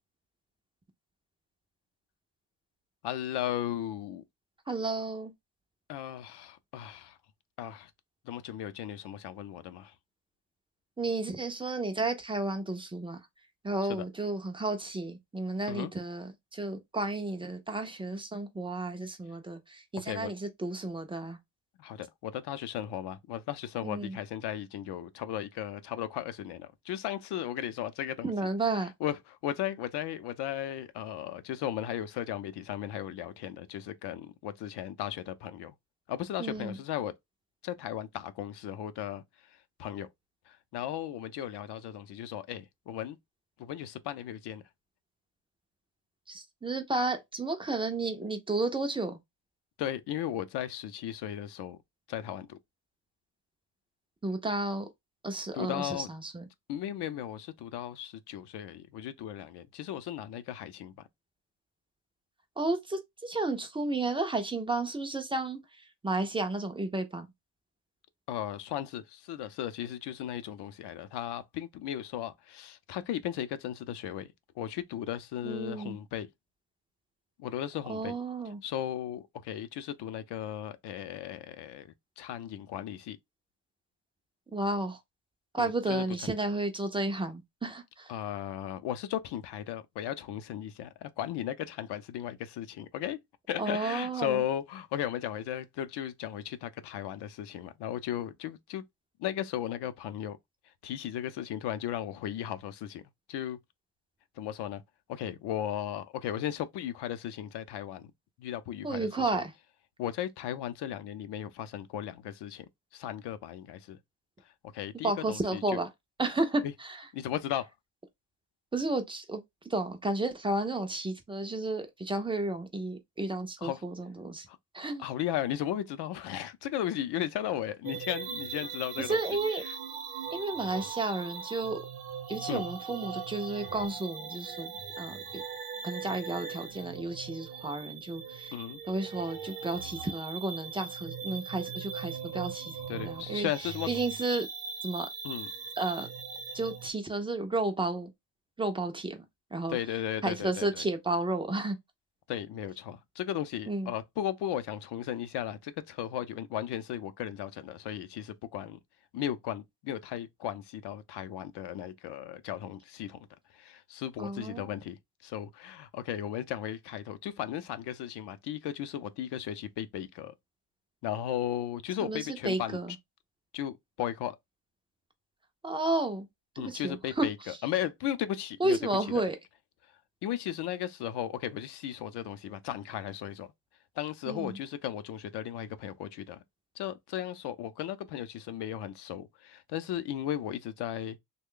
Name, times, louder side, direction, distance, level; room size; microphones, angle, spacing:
voice 1, 3.0-4.2 5.9-7.2 7.6-7.9 8.2-9.9 13.9-14.1 15.7-15.9 20.0-20.3 21.8-28.3 29.0-35.7 36.1-37.1 37.6-39.2 39.8-40.1 40.5-43.2 43.6-44.6 48.2-48.3 49.8-51.8 52.1-52.6 55.5-56.1 56.7-61.0 68.3-76.3 77.4-78.1 78.6-83.2 85.6-86.0 88.1-93.2 93.5-98.8 99.2-100.4 100.8-103.0 103.3-103.6 104.4-104.8 105.1-108.1 108.4-109.4 110.0-114.0 114.7-115.8 116.6-116.7 117.1-117.7 123.6-123.8 124.5-124.6 125.0-129.2 129.6-129.7 132.5-132.7 138.5-138.8 142.9-144.0 145.2-145.5 149.7-150.9 152.3-158.8 159.1-163.2 163.5-170.3 171.0-172.8 173.5-174.4 176.6-178.8 180.2-183.5 184.0-186.4 186.8-191.2, left 11 dB, 65° left, 0.5 m, -36 dB
voice 2, 4.7-5.3 11.0-13.2 13.6-21.4 23.8-24.2 28.2-28.9 36.4-36.8 46.3-49.2 54.2-54.9 55.2-56.5 62.6-67.3 75.4-76.0 77.9-78.6 84.5-85.0 85.5-88.1 93.6-94.4 108.8-109.5 115.0-115.9 116.2-117.0 118.7-124.5 124.7-125.0 129.1-129.6 130.3-131.8 132.3-135.4 135.8-138.5 138.9-143.5 143.9-144.5 144.8-145.1 145.8-146.1 146.5-148.1 148.6-149.2 149.5-149.8 150.2-151.8 153.7-153.9 164.2-164.7 172.0-172.9 175.6-176.3 176.6-177.6 178.6-179.4 184.3-184.6, right 2 dB, 15° right, 0.3 m, -32 dB
sound 1, 127.8-146.9, right 6 dB, 55° right, 0.7 m, -40 dB
3.2 x 2.2 x 3.6 m
cardioid pair, 180°, 43 cm